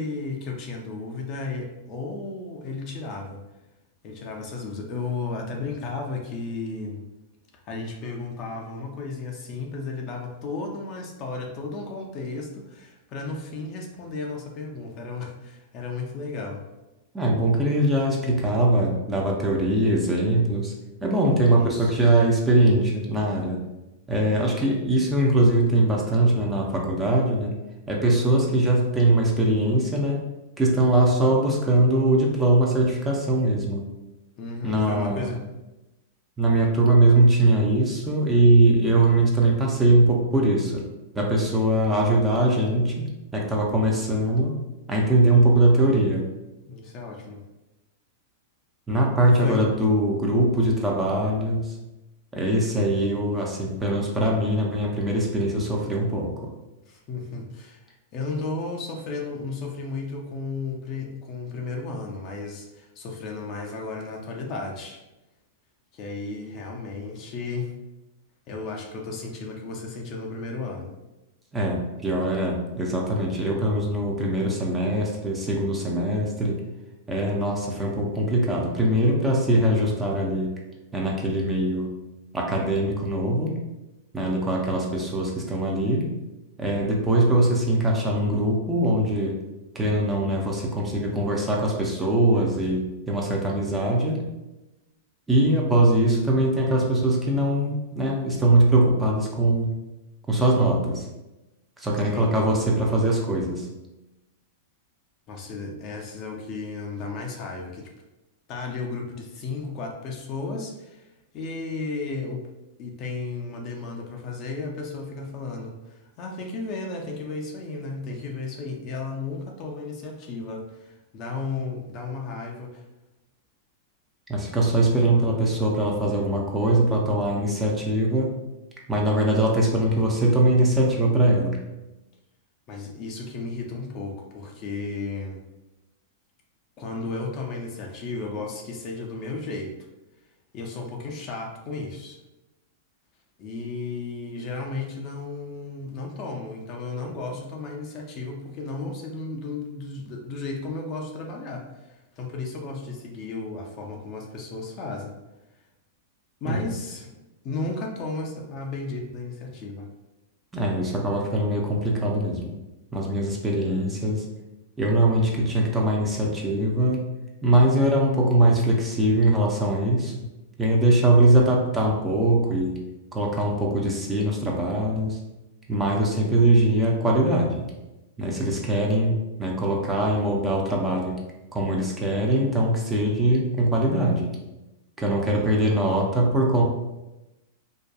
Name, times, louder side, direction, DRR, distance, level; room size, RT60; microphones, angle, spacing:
voice 1, 0.0-3.4 4.0-7.0 7.5-16.6 21.5-21.9 24.2-24.8 34.4-35.4 46.7-47.4 49.4-49.6 53.6-53.7 56.9-57.8 58.1-65.0 65.9-67.7 68.5-70.9 102.1-102.3 105.3-107.9 108.5-111.1 111.3-112.4 112.8-122.8 132.7-135.4 136.8-139.7 140.5-142.2 143.4-155.1 156.4-157.1 157.4-159.9 185.2-185.7, left 3 dB, 40° left, 1 dB, 0.4 m, -34 dB
voice 2, 17.1-20.7 21.0-23.6 24.1-27.5 27.9-30.2 30.6-33.8 34.6-35.3 36.4-40.8 41.1-43.0 43.3-44.5 44.9-46.2 48.9-51.7 52.3-56.3 71.5-76.6 77.1-80.5 80.9-81.9 82.3-83.5 84.1-86.1 86.6-89.3 89.7-94.2 95.3-99.7 100.3-101.1 101.8-103.7 124.3-128.3 128.9-131.6 156.4-156.7 160.5-162.5 162.9-164.2 164.8-167.0 167.4-170.1 170.6-172.8 173.1-175.2 175.7-177.7 178.2-181.2 181.5-184.3 185.0-186.6, right 1 dB, 15° right, -2 dB, 0.5 m, -21 dB
2.6 x 2.2 x 2.2 m, 1.0 s
hypercardioid pair, 120°, 0 cm